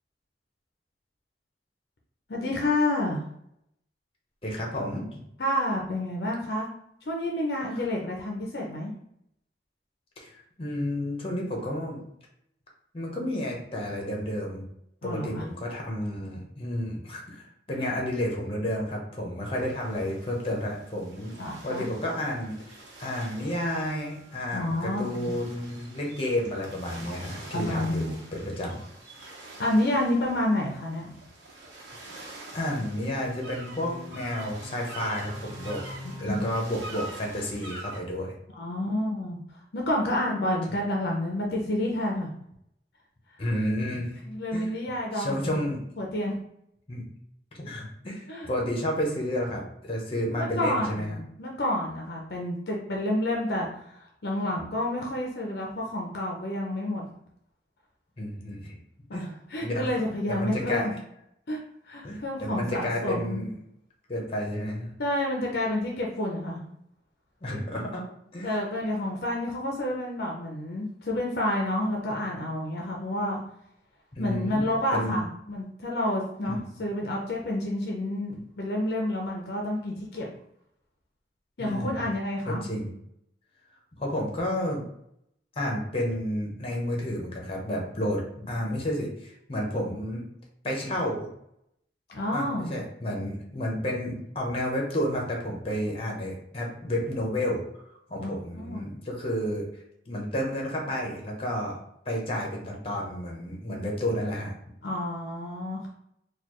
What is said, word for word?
สวัสดีค่ะเอกครับผมค่ะเป็นไงบ้างคะช่วงนี้มีงานอดิเรกอะไรทำพิเศษไหมอืมช่วงนี้ผมก็มันก็มีแต่อะไรเดิมๆปกติอ๋อเหรอคะผมก็ทำอืมเป็นงานอดิเรกผมเดิมๆครับผมไม่ค่อยได้ทำอะไรเพิ่มเติมนะผมอ๋อปกติผมก็อ่านอ่านนิยายอ่าอ๋อนการ์ตูนเล่นเกมอะไรประมาณเนี้ยประมาณที่ทำอยู่เป็นประจอันนี้อันนี้ประมาณไหนคะเนี่ยำอ่านนิยายจะเป็นพวกแนวไซไฟครับผมบวกแล้วก็บวกบวกแฟนตาซีเข้าไปด้วย อ๋อเมื่อก่อนก็อ่านบ่อยเหมือนกันหลังๆนั้นมาติดซีรีส์แทนค่ะอืมเลยมีนิยายดองช่วงช่วง หัวเตียงปกติชอบไปซื้ออะครับจะซื้อมาเมื่อก่อเป็นเล่มนใช่ไหมฮะเมื่อก่อนนะคะเป็นติดเป็นเล่มๆแต่หลังๆก็ไม่ค่อยซื้อแล้วเพราะของเก่าก็ยังไม่หมด อืมอืม เดี๋ยวก็เลยจะพยาเดี๋ยวมันจะกลายยามไม่เพิ่มเพิ่มเดี๋ยวมันจะของสะกลายเป็นสม เกินไปใช่ไหม ใช่มันจะกลายเป็นที่เก็บฝุ่นค่ะ แต่ก็อย่างของแฟนนี่เขาก็ซื้อเป็นแบบเหมือนซื้อเป็นไฟล์เนาะแล้วก็อ่านเอาอย่างเงี้ยค่ะเพราะว่าอืเหมือนมมันรกอะเป็นค่ะมันถ้าเราเนาะอืมซื้อเป็นอ็อบเจกต์เป็นชิ้นชิ้นเป็นเล่มเล่มแล้วมันก็ต้องกินที่เก็บอย่างของอืมคุณอ่านยังไงคะก็จริงเพราะผมก็อ่านเป็นในมือถือเหมือนกันครับแบบโหลดอ่าไม่ใช่สิเหมือนผมไปเช่าอ๋ออ่ะไม่ใช่เหมือนเหมือนเป็นออกแนวเว็บตูนครับแต่ผมไปอ่านในแอปเว็บโนเวลของอืผมมก็คือเหมือนเติมเงินเข้าไปแล้วก็ไปจ่ายเป็นตอนๆเหมือนเหมือนเว็บตูนนั่นแหละฮะอ๋อ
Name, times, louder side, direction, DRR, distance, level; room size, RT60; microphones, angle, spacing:
voice 1, 2.3-3.2 5.4-6.7 7.1-8.9 15.0-15.4 17.8-17.9 21.4-21.9 24.5-25.3 27.0-28.2 29.6-31.1 36.2-36.4 38.5-39.4 39.7-42.3 44.3-45.6 46.0-46.3 48.3-48.5 50.4-57.1 59.1-61.0 61.5-61.6 61.9-63.4 65.0-66.6 68.4-73.4 74.2-80.3 81.6-82.7 88.6-88.8 92.1-92.7 98.2-98.9 104.8-105.9, left 1 dB, 60° left, -1 dB, 0.6 m, -29 dB
voice 2, 4.4-5.1 10.2-12.0 12.9-14.6 15.0-22.6 23.0-28.8 32.1-32.2 32.5-35.8 36.2-38.3 43.4-44.2 44.5-44.7 45.1-45.8 46.9-47.0 47.5-51.2 58.2-58.8 59.1-59.3 59.6-59.9 60.3-60.9 62.0-63.6 64.1-64.9 67.4-68.0 68.3-68.6 74.1-74.6 74.9-75.2 76.5-76.6 81.6-82.0 82.5-82.9 84.0-84.8 85.5-90.3 90.6-91.3 92.3-97.8 98.1-101.8 102.0-104.5, left 1 dB, 30° left, 0 dB, 0.9 m, -31 dB
sound 1, 19.5-38.0, right 1 dB, 85° right, 0.9 m, -45 dB
4.1 x 2.4 x 3.0 m, 0.74 s
head